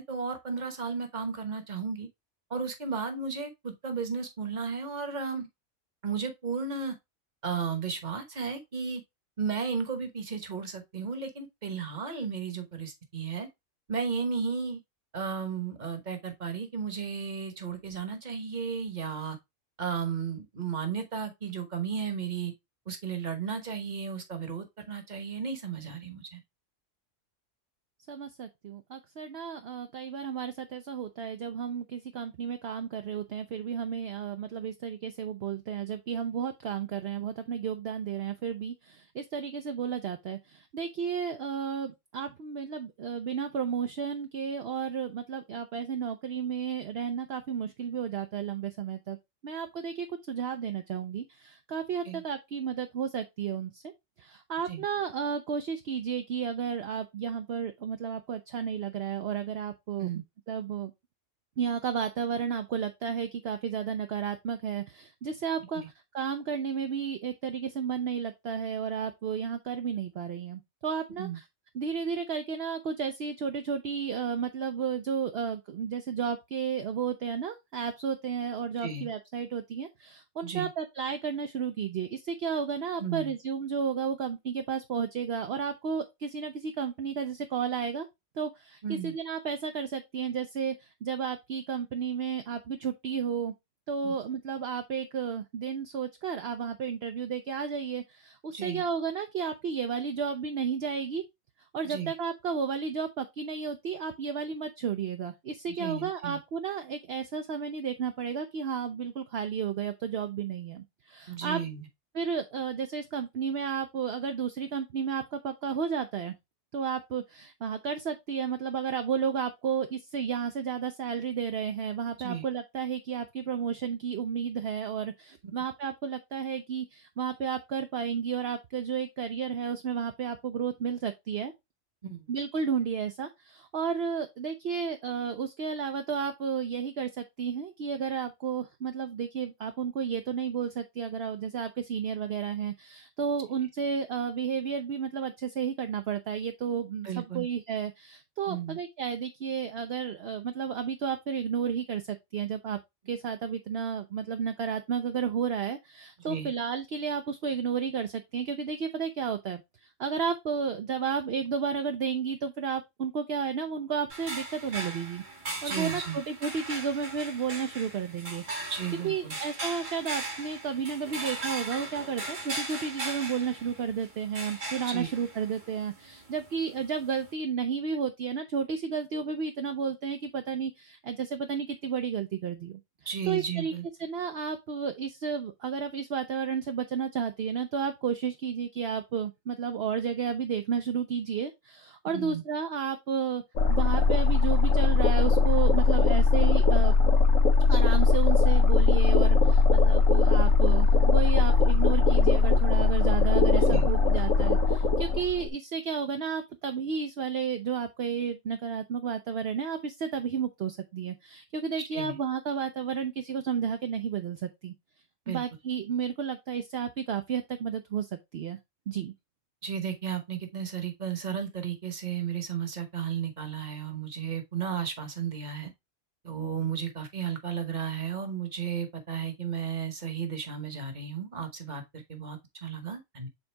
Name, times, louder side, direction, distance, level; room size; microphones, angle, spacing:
voice 1, 0.0-2.1 2.5-5.5 6.0-7.0 7.4-9.0 9.4-13.5 13.9-14.8 15.1-19.4 19.8-22.5 22.9-26.4 52.0-52.2 54.6-54.8 60.0-60.2 71.2-71.4 78.8-79.1 80.4-80.7 83.0-83.3 88.8-89.1 94.0-94.1 98.5-98.8 101.8-102.1 105.7-106.4 111.3-111.9 122.2-122.4 125.4-125.5 132.0-132.2 147.0-147.5 148.5-148.8 156.2-156.5 165.6-166.2 168.7-169.4 174.8-175.1 183.1-183.8 192.1-192.4 203.7-203.9 211.9-212.2 215.3-215.4 219.6-225.7 226.2-233.3, right 7 dB, 40° right, 1.2 m, -34 dB
voice 2, 28.1-49.2 49.4-53.9 54.2-60.1 60.5-60.9 61.6-65.8 66.1-71.3 71.7-88.1 88.4-93.5 93.9-101.2 101.7-111.6 112.1-116.4 116.7-131.5 132.3-152.8 153.1-165.2 165.6-168.7 169.0-183.7 184.0-193.4 193.7-196.9 197.6-214.7 215.3-218.6 218.9-219.1, right 7 dB, 60° right, 0.9 m, -32 dB
sound 1, 164.1-177.3, right 2 dB, 85° right, 3.1 m, -39 dB
sound 2, 193.6-205.5, left 4 dB, 85° left, 1.3 m, -20 dB
7.1 x 4.0 x 3.3 m
omnidirectional pair, 1.3 m